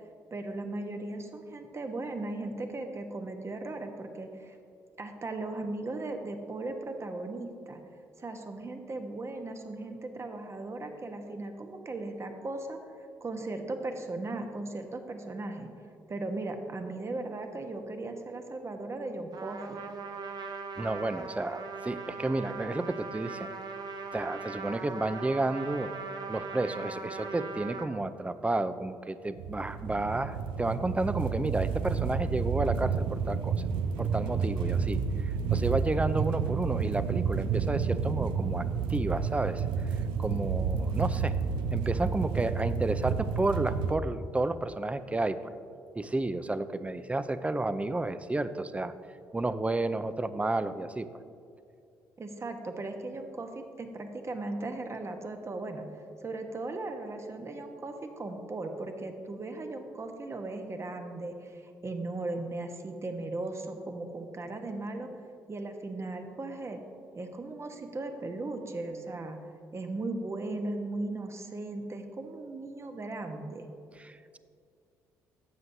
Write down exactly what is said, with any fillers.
pero la mayoría son gente buena, hay gente que, que cometió errores, porque hasta los amigos de, de Paul, el protagonista, o sea, son gente buena, son gente trabajadora que al final como que les da cosas con cierto personaje, con ciertos personajes. Pero mira, a mí de verdad que yo quería ser la salvadora de John Coffey. No, bueno, o sea, sí, es que mira, es lo que te estoy diciendo. O sea, se supone que van llegando los presos, eso, eso te tiene como atrapado, como que te va, va, te van contando como que mira, este personaje llegó a la cárcel por tal cosa, por tal motivo y así. Entonces va llegando uno por uno y la película empieza de cierto modo como activa, ¿sabes? Como, no sé, empiezan como que a interesarte por las, por todos los personajes que hay, pues. Y sí, o sea, lo que me dices acerca de los amigos es cierto, o sea, unos buenos, otros malos y así, pues. Exacto, pero es que John Coffey es prácticamente el relato de todo. Bueno, sobre todo la relación de John Coffey con Paul, porque tú ves a John Coffey, lo ves grande, enorme, así temeroso, como con cara de malo, y a la final pues es, es como un osito de peluche, o sea, es muy bueno, es muy inocente, es como un niño grande.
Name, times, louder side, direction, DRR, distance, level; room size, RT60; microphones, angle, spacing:
voice 1, 0.3-4.6 5.0-7.8 8.2-12.8 13.2-15.7 16.1-19.8 52.2-65.1 65.5-66.8 67.1-69.4 69.7-73.7, right 2 dB, 35° right, 5 dB, 1.1 m, -37 dB
Trumpet, 19.3-27.9, right 4 dB, 55° right, 0.8 m, -40 dB
voice 2, 20.8-23.5 24.1-25.9 26.3-33.5 34.0-39.6 40.2-41.3 41.7-45.4 46.0-48.9 49.3-51.1 74.0-74.4, right 2 dB, 15° right, 12 dB, 0.5 m, -31 dB
sound 1, 29.3-43.9, right 6 dB, 75° right, 0.5 m, -30 dB
12.0 x 7.7 x 2.7 m, 2.5 s
hypercardioid pair, 55°, 8 cm